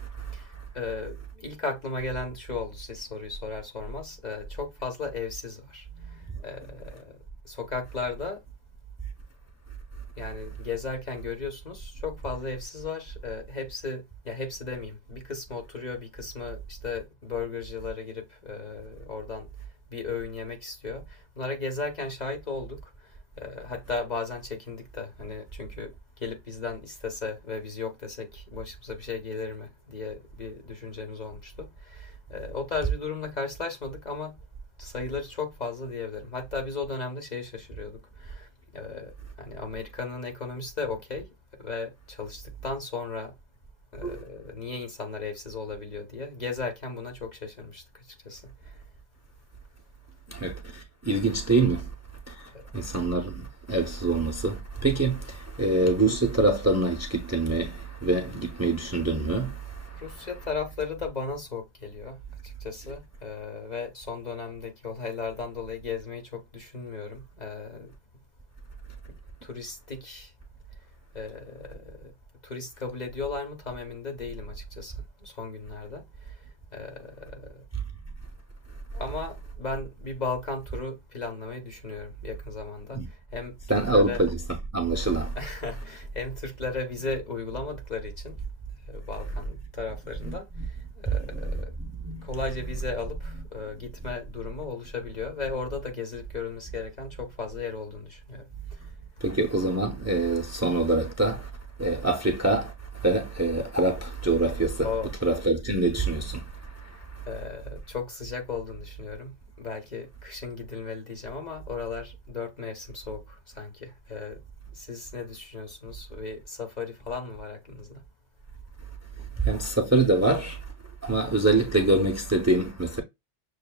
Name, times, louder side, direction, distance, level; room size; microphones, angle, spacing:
voice 1, 0.3-7.2 7.4-8.4 10.2-19.5 19.9-34.4 34.8-41.3 41.6-43.3 43.9-48.8 52.5-52.6 60.0-62.2 62.4-67.9 69.1-70.3 71.1-72.1 72.4-77.6 78.9-84.2 85.3-88.4 88.8-91.7 92.2-98.9 104.8-105.1 106.8-107.0 107.3-114.4 114.7-118.0, left 4 dB, 40° left, 0.9 m, -36 dB
voice 2, 50.3-51.9 52.3-60.0 82.9-83.0 83.7-84.3 84.7-85.3 90.2-90.3 91.1-91.5 92.0-92.2 99.2-101.5 101.8-104.9 105.2-106.4 119.4-120.6 121.0-123.0, right 2 dB, 20° right, 0.6 m, -25 dB
6.4 x 2.5 x 2.2 m
omnidirectional pair, 1.2 m